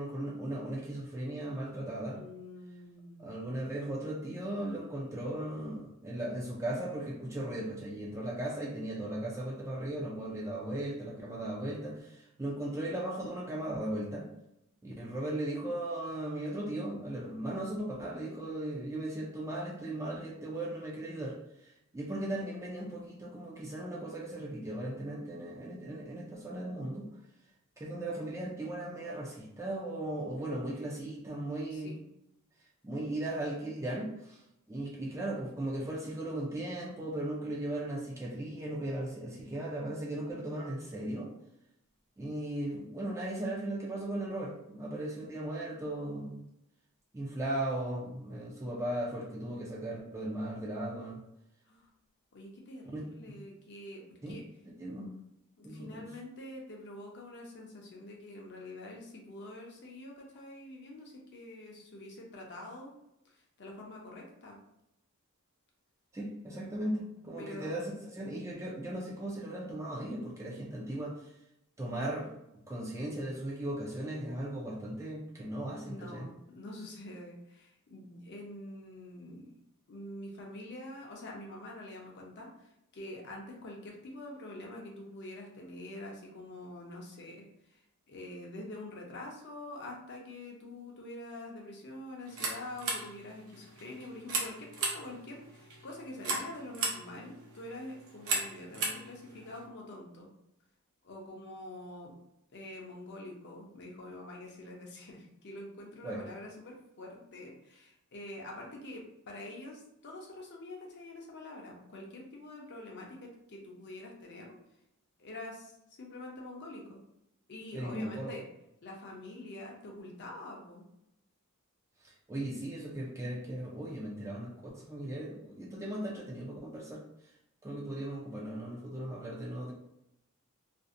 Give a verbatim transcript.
con una, una esquizofrenia maltratada. Alguna vez otro tío lo encontró en, la- en su casa porque escuchó ruido, ¿cachai? Y entró a la casa y tenía toda la casa vuelta para arriba, los muebles daba vuelta, la cama daba vuelta. Lo encontró él abajo de una cama dada vuelta. Y el Robert le dijo a mi otro tío, al hermano de su papá, le dijo, yo me siento mal, estoy mal y este weón no me quiere ayudar. Y es porque también venía un poquito como quizás una cosa que se repitió aparentemente en, en- en- en esta zona del mundo, que es donde la familia antigua era media racista o, o bueno, muy clasista, muy Sí, muy idas al que dirán. Y, y claro, pues como que fue al psicólogo un tiempo, pero nunca lo llevaron a psiquiatría, nunca lo llevaron al al psiquiatra, parece que nunca lo tomaron en serio. Y bueno, nadie sabe al final qué pasó con el Robert. Apareció un día muerto, inflado, eh, su papá fue el que tuvo que sacarlo del mar, del agua. oye, qué terrible, que, porque Sí, entiendo. finalmente te provoca una sensación de que en realidad él sí pudo haber seguido, ¿cachai? Viviendo si es que se hubiese tratado de la forma correcta. Sí, exactamente. Como que te da Pero sensación. Y yo, yo, yo no sé cómo se lo habrán tomado ellos, porque la gente antigua tomar conciencia de sus equivocaciones es algo bastante que no hacen, ¿cachai? no, no sucede. En mi familia, o sea, mi mamá en realidad me cuenta que antes cualquier tipo de problema que tú pudieras tener, así como, no sé, eh, desde un retraso hasta que tú tuvieras depresión, ansiedad o que tuvieras esquizofrenia, por ejemplo, cualquier cosa, cualquier cosa que saliera de lo normal, tú eras eh, como inmediatamente clasificado como tonto o como eh, mongólico, me dijo mi mamá que así les decía, que lo encuentro una Bueno, palabra súper fuerte. Eh, aparte que para ellos todo se resumía, ¿cachai? En esa palabra. Cualquier tipo de problemática que tú pudieras tener, eras simplemente mongólico. Y eres obviamente mongol. la familia te ocultaba, po. Oye, sí, eso que, que, que oye, me enteraba unas cosas familiares. Y estos temas tan entretenidos para conversar. Creo que podríamos ocuparnos, ¿no? En el futuro hablar de nuevo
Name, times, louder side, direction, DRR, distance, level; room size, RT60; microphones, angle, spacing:
voice 1, 0.0-2.2 3.2-14.3 14.8-27.1 27.8-31.9 32.8-34.4 34.7-41.3 42.2-46.4 47.1-51.2 52.9-53.4 54.2-54.3 54.7-55.1 55.6-56.1 66.1-71.3 71.8-72.3 72.7-76.3 106.0-106.2 117.7-118.4 122.0-127.0 127.6-129.7, right 1 dB, 15° right, -3 dB, 0.3 m, -37 dB
voice 2, 2.1-3.5 31.7-32.0 51.7-51.9 52.3-54.4 55.6-62.9 63.3-64.6 67.4-67.8 75.8-79.5 79.9-87.8 88.1-100.3 101.0-102.2 102.5-114.5 115.2-117.0 117.5-118.4 118.8-120.9, left 1 dB, 50° left, -1 dB, 0.5 m, -46 dB
sound 1, 92.2-99.6, right 3 dB, 70° right, 0.6 m, -38 dB
2.5 x 2.0 x 2.5 m, 0.81 s
head